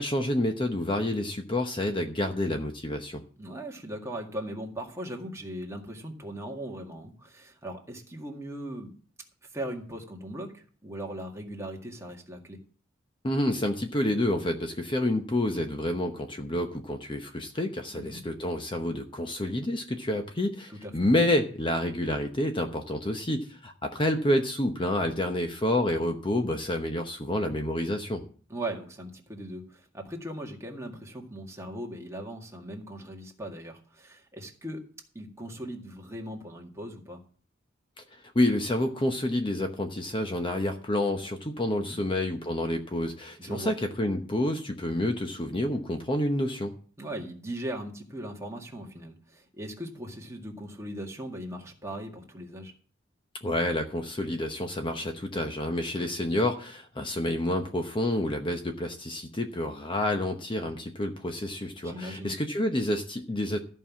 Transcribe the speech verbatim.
Changer de méthode ou varier les supports, ça aide à garder la motivation. Ouais, je suis d'accord avec toi, mais bon, parfois, j'avoue que j'ai l'impression de tourner en rond vraiment, hein. Alors, est-ce qu'il vaut mieux faire une pause quand on bloque ou alors la régularité, ça reste la clé? Mhm, c'est un petit peu les deux en fait, parce que faire une pause aide vraiment quand tu bloques ou quand tu es frustré, car ça laisse Mmh. le temps au cerveau de consolider ce que tu as appris, Tout à fait. mais la régularité est importante aussi. Après, elle peut être souple, hein, alterner effort et repos, bah, ça améliore souvent la mémorisation. Ouais, donc c'est un petit peu des deux. Après, tu vois, moi, j'ai quand même l'impression que mon cerveau, beh, il avance, hein, même quand je révise pas d'ailleurs. Est-ce que il consolide vraiment pendant une pause ou pas? Oui, le cerveau consolide les apprentissages en arrière-plan, surtout pendant le sommeil ou pendant les pauses. C'est Je pour ça vois. qu'après une pause, tu peux mieux te souvenir ou comprendre une notion. Ouais, il digère un petit peu l'information au final. Et est-ce que ce processus de consolidation, bah, il marche pareil pour tous les âges? Ouais, la consolidation, ça marche à tout âge, hein, mais chez les seniors, un sommeil moins profond ou la baisse de plasticité peut ralentir un petit peu le processus, tu vois. Est-ce J'imagine. que tu veux des, asti- des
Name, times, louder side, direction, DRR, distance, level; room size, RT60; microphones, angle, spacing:
voice 1, 0.0-3.2 13.2-28.2 38.1-46.7 53.4-63.6, left 1 dB, 25° left, 5 dB, 0.9 m, -29 dB
voice 2, 3.4-8.9 9.5-12.6 17.9-18.2 20.7-20.9 28.5-34.8 35.1-37.2 41.8-42.0 43.4-43.7 47.0-52.7 56.0-56.1 61.8-62.3, right 1 dB, 15° right, 1 dB, 1.9 m, -39 dB
14.0 x 5.5 x 7.3 m, 0.43 s
head